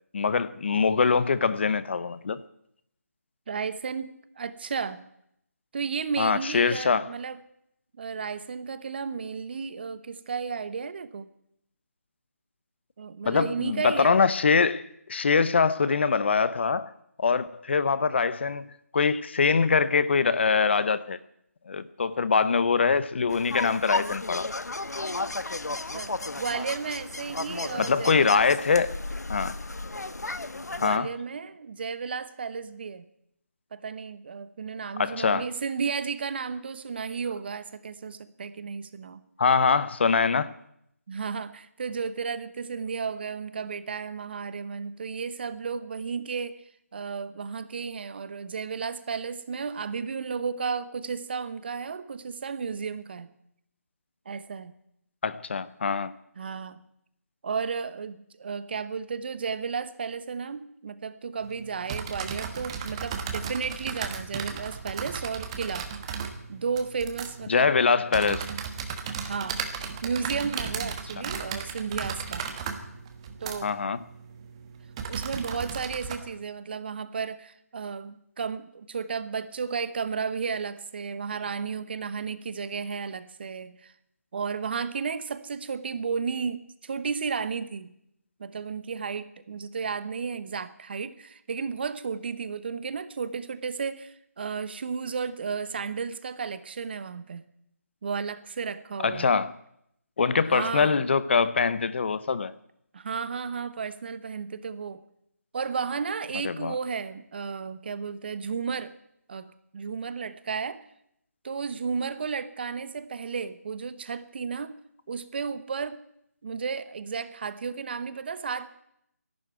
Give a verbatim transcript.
मगल मुगलों के कब्जे में था वो, मतलब। रायसेन। अच्छा, तो ये हाँ, मेनली शेर शाह। मतलब अ, रायसेन का किला मेनली किसका, ये आइडिया है देखो? अ, मतलब मतलब इन्हीं का ही बता है? रहा हूँ ना, शेर शेर शाह सूरी ने बनवाया था। और फिर वहां पर रायसेन, कोई एक सेन करके कोई र- अ, राजा थे, अ, तो फिर बाद में वो रहे, इसलिए उन्हीं के नाम पे रायसेन पड़ा। अच्छा, ग्वालियर में ऐसे ही अ, मतलब कोई राय जयविलास। थे। हाँ। ग्वालियर हाँ। में जयविलास पैलेस भी है। पता नहीं अ, तूने नाम सुना अच्छा। हो नहीं, सिंधिया जी का नाम तो सुना ही होगा, ऐसा कैसे हो सकता है कि नहीं सुना हो? हाँ हाँ, सुना है ना। हाँ हाँ, तो ज्योतिरादित्य सिंधिया हो गए, उनका बेटा है महाआर्यमन, तो ये सब लोग वहीं के आ, वहाँ के ही हैं। और जयविलास पैलेस में अभी भी उन लोगों का कुछ हिस्सा उनका है और कुछ हिस्सा म्यूजियम का है, ऐसा है। अच्छा। हाँ। हाँ। और अ, अ, क्या बोलते, जो जयविलास पैलेस है ना, मतलब तू कभी जाए ग्वालियर तो मतलब डेफिनेटली जाना, जयविलास पैलेस और किला, दो फेमस जय मतलब विलास अ, पैलेस। हाँ, म्यूजियम है वो अच्छा। एक्चुअली सिंधियास का। तो हाँ हाँ। उसमें बहुत सारी ऐसी चीजें, मतलब वहां पर अ, कम छोटा बच्चों का एक कमरा भी है अलग से, वहां रानियों के नहाने की जगह है अलग से। और वहां की ना एक सबसे छोटी बोनी, छोटी सी रानी थी, मतलब उनकी हाइट मुझे तो याद नहीं है एग्जैक्ट हाइट, लेकिन बहुत छोटी थी वो, तो उनके ना छोटे छोटे से शूज और सैंडल्स का कलेक्शन है वहां पे, वो अलग से रखा हुआ अच्छा, है। उनके पर्सनल हाँ जो क- पहनते थे वो सब है। हाँ हाँ हाँ, पर्सनल पहनते थे वो। और वहां ना अरे एक वाह। वो है आ, क्या बोलते हैं, झूमर, अ, झूमर लटका है। तो उस झूमर को लटकाने से पहले वो जो छत थी ना, उस पे ऊपर, मुझे एग्जैक्ट हाथियों के नाम नहीं पता, सात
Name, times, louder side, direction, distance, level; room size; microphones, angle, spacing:
voice 1, 0.1-2.4 6.2-7.1 13.2-16.9 17.2-18.7 18.9-21.2 21.7-24.5 27.8-28.9 29.3-29.5 30.8-31.1 35.0-35.5 39.4-40.5 55.2-56.1 67.5-68.5 73.6-74.0 99.0-99.5 100.2-102.5 106.4-106.7, left 5 dB, 45° left, 0.7 m, -23 dB
voice 2, 3.5-5.0 5.7-7.4 8.0-11.3 13.0-14.2 25.7-28.5 30.8-33.0 33.7-39.2 41.1-46.5 46.9-53.3 54.3-54.7 56.4-56.8 57.4-65.9 66.5-68.0 69.2-69.6 70.0-72.5 73.4-73.7 75.1-83.9 84.3-87.9 88.4-97.4 98.0-99.4 100.5-101.0 102.9-105.0 105.5-108.9 109.3-110.8 111.4-114.8 115.1-116.0 116.4-118.7, right 5 dB, 40° right, 1.0 m, -33 dB
sound 1, 23.3-31.0, left 2 dB, 85° left, 1.1 m, -34 dB
sound 2, 61.4-76.2, right 6 dB, 20° right, 1.3 m, -36 dB
13.5 x 11.5 x 9.0 m
figure-of-eight pair, 160°, 9 cm